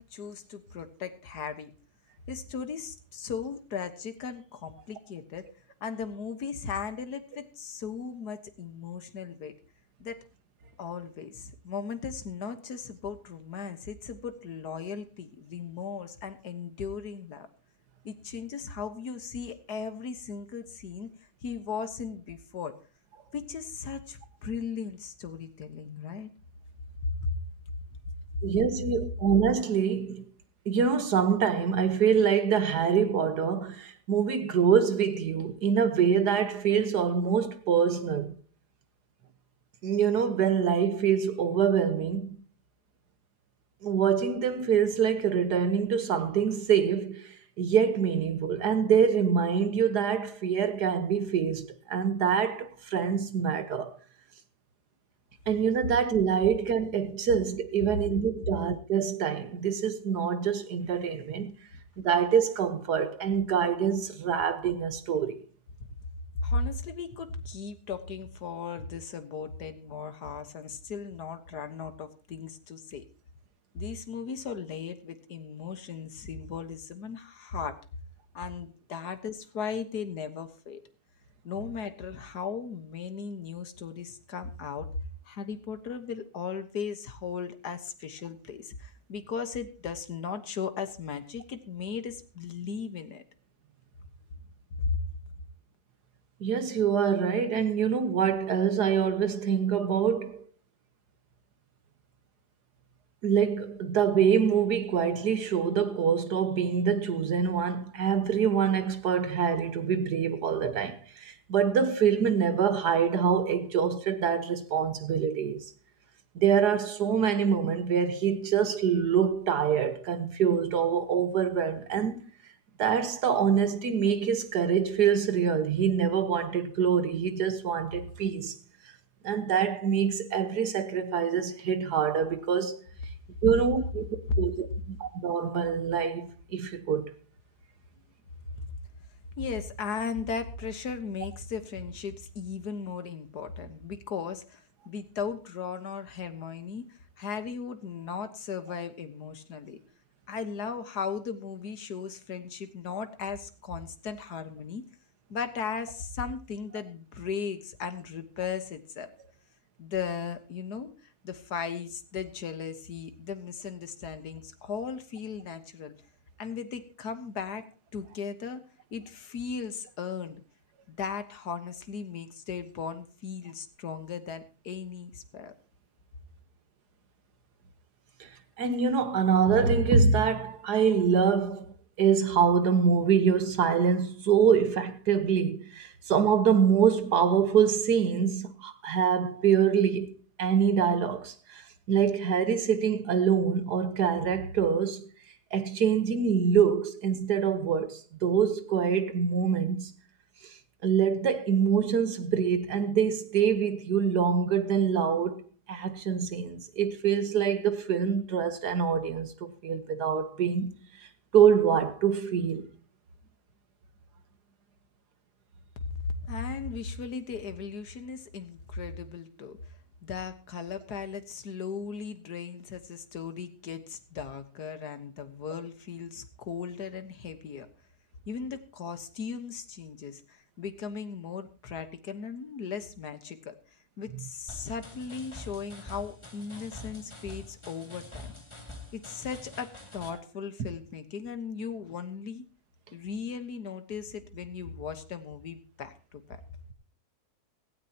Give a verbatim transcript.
choose to protect Harry. His story is so tragic and complicated, and the movies handle it with so much emotional weight that always moment is not just about romance, it's about loyalty, remorse, and enduring love. It changes how you see every single scene he was in before, which is such brilliant storytelling, right? Yes, you, honestly, you know, sometime I feel like the Harry Potter movie grows with you in a way that feels almost personal. You know, when life feels overwhelming, watching them feels like returning to something safe yet meaningful. And they remind you that fear can be faced and that friends matter. And you know that light can exist even in the darkest time. This is not just entertainment, that is comfort and guidance wrapped in a story. Honestly, we could keep talking for this about ten more hours and still not run out of things to say. These movies are layered with emotion, symbolism, and heart, and that is why they never fade. No matter how many new stories come out, Harry Potter will always hold a special place because it does not show us magic, it made us believe in it. Yes, you are right. And you know what else I always think about? Like the way movie quietly show the cost of being the chosen one. Everyone expect Harry to be brave all the time, but the film never hide how exhausted that responsibility is. There are so many moments where he just looked tired, confused, or overwhelmed, and that's the honesty make his courage feels real. He never wanted glory, he just wanted peace, and that makes every sacrifices hit harder because you know he could choose a normal life if he could. Yes, and that pressure makes the friendships even more important because without Ron or Hermione, Harry would not survive emotionally. I love how the movie shows friendship not as constant harmony but as something that breaks and repairs itself. The you know the fights, the jealousy, the misunderstandings all feel natural, and when they come back together it feels earned. That honestly makes their bond feel stronger than any spell. And you know, another thing is that I love is how the movie used silence so effectively. Some of the most powerful scenes have barely any dialogues, like Harry sitting alone or characters exchanging looks instead of words. Those quiet moments let the emotions breathe and they stay with you longer than loud action scenes. It feels like the film trusts an audience to feel without being told what to feel. And visually, the evolution is incredible too. The color palette slowly drains as the story gets darker and the world feels colder and heavier. Even the costumes changes, becoming more practical and less magical, which subtly showing how innocence fades over time. It's such a thoughtful filmmaking, and you only really notice it when you watch the movie back to back.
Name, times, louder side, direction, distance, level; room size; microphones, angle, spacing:
voice 1, 0.0-1.7 2.3-5.5 5.8-9.6 10.0-10.2 10.8-17.5 18.0-21.1 21.4-22.8 23.3-26.3 27.0-27.3 66.4-73.0 73.7-77.8 78.3-80.8 81.4-85.0 85.3-93.2 94.8-95.0 134.3-134.4 139.4-149.8 150.3-154.8 155.3-159.1 159.8-165.9 166.4-167.7 167.9-168.6 168.9-170.4 170.9-175.5 216.0-219.6 220.0-227.7 228.3-233.5 234.0-238.3 238.9-242.5 242.9-246.4, left 6 dB, 85° left, 1.9 m, -37 dB
voice 2, 28.4-30.3 30.7-38.3 39.8-42.4 43.8-53.9 55.5-61.5 62.0-65.4 96.4-100.4 103.2-115.6 116.4-122.2 122.8-128.5 129.2-132.8 133.4-137.1 178.6-181.7 182.0-190.1 190.4-191.6 191.9-195.1 195.5-199.9 200.8-205.4 205.7-210.7 211.3-212.7, right 7 dB, 90° right, 1.8 m, -25 dB
sound 1, 234.5-240.1, left 2 dB, 20° left, 2.3 m, -46 dB
17.0 x 16.5 x 2.9 m
omnidirectional pair, 1.7 m